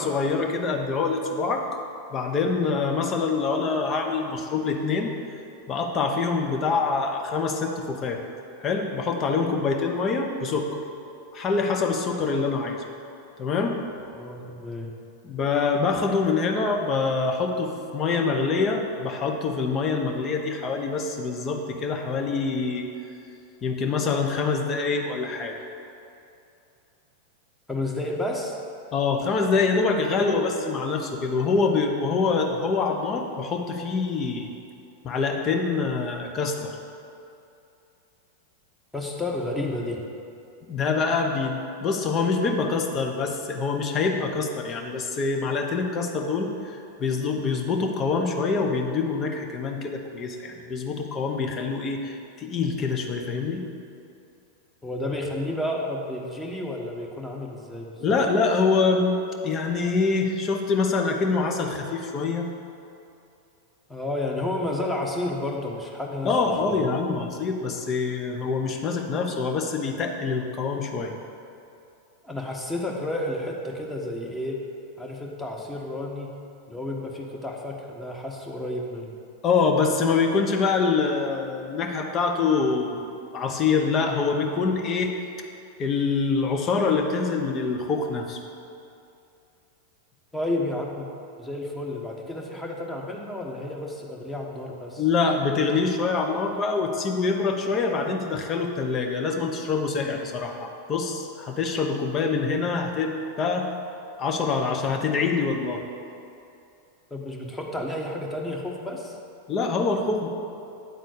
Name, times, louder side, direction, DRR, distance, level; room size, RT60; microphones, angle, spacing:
voice 1, 0.0-1.8 2.1-5.1 5.7-8.2 8.6-10.8 11.3-12.8 13.4-13.8 15.2-22.9 23.6-25.6 28.9-34.5 35.0-36.7 40.7-53.6 58.0-62.5 66.2-71.1 79.4-85.1 85.8-88.4 95.0-103.7 104.2-105.8 109.5-110.3, left 4 dB, 35° left, 3 dB, 1.0 m, -25 dB
voice 2, 14.1-14.9 27.7-28.6 38.9-40.0 54.8-58.0 63.9-66.3 66.7-66.8 72.2-74.6 75.0-76.3 76.7-79.1 90.3-91.1 91.4-95.0 107.1-109.2, left 1 dB, 10° left, -1 dB, 1.3 m, -31 dB
9.4 x 4.1 x 6.6 m, 2.6 s
hypercardioid pair, 100°, 0 cm